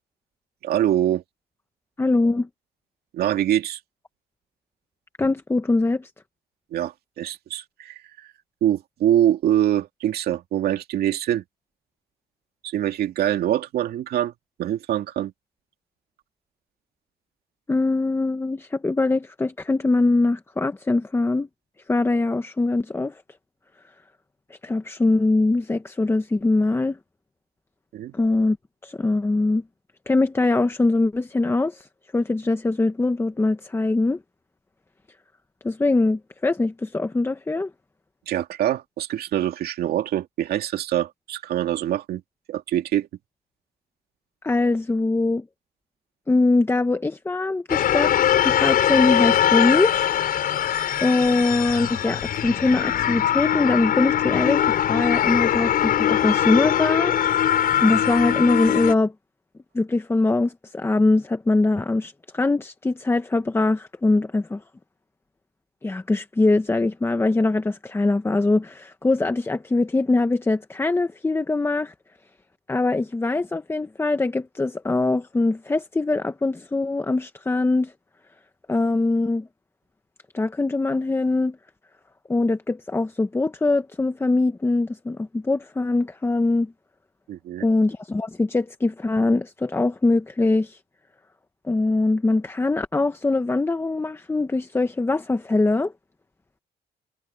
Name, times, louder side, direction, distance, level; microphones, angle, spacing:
voice 1, 0.6-1.2 3.1-3.8 6.7-8.3 8.6-11.4 12.6-14.3 14.6-15.3 27.9-28.1 38.3-42.2 42.5-43.1 87.3-87.7, right 11 dB, 65° right, 2.5 m, -24 dB
voice 2, 2.0-2.5 5.2-6.1 17.7-21.5 21.9-23.2 24.5-27.0 28.1-28.6 28.8-29.6 30.1-31.9 32.1-34.2 35.6-37.7 44.4-45.4 46.3-50.1 51.0-57.1 57.5-59.1 59.7-64.6 65.8-71.9 72.7-77.9 78.7-79.5 80.3-81.6 82.3-86.7 87.6-90.8 91.7-95.9, left 2 dB, 15° left, 1.3 m, -22 dB
sound 1, 47.7-58.9, left 10 dB, 60° left, 6.8 m, -21 dB
cardioid pair, 110°, 17 cm